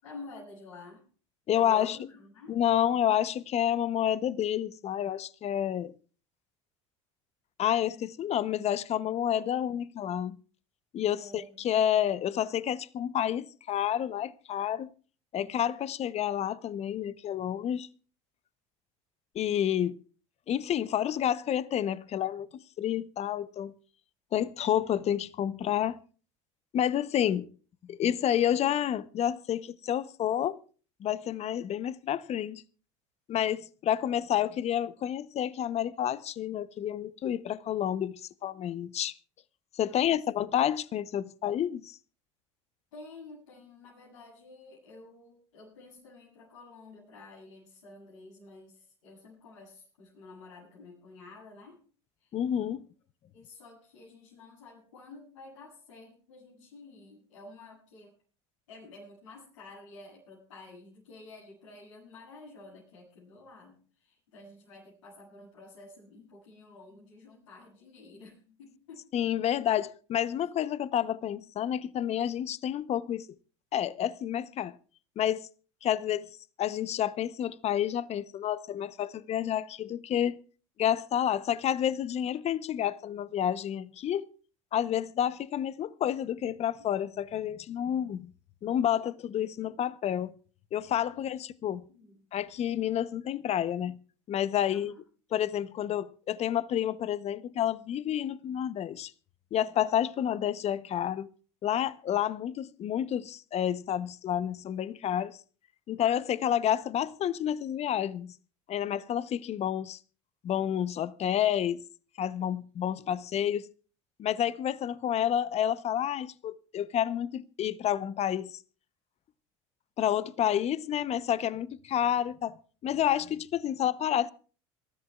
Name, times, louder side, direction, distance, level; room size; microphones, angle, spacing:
voice 1, 0.0-1.0 1.5-2.6 11.1-11.6 15.4-15.6 39.9-40.2 42.9-51.8 52.2-52.3 53.3-58.1 58.7-69.1 91.1-91.4 91.9-92.2 94.7-95.0, left 3 dB, 85° left, 7.4 m, -50 dB
voice 2, 1.5-2.0 2.5-5.9 7.6-10.4 10.9-14.9 15.3-17.9 19.3-20.0 20.5-22.5 22.8-23.7 24.3-26.0 26.7-27.5 27.8-30.6 31.0-32.6 33.3-39.2 39.7-42.0 52.3-52.9 69.1-73.3 73.7-74.8 75.2-75.5 75.8-76.3 76.6-80.4 80.8-84.3 84.7-88.3 88.6-90.4 90.7-91.8 92.3-94.0 94.3-94.9 95.3-99.1 99.5-101.3 101.6-105.4 105.9-108.3 108.7-110.0 110.4-111.8 112.2-113.7 114.2-118.6 120.0-122.6 122.8-124.3, left 10 dB, 40° left, 0.8 m, -29 dB
26.5 x 13.5 x 2.4 m
hypercardioid pair, 80°, 16 cm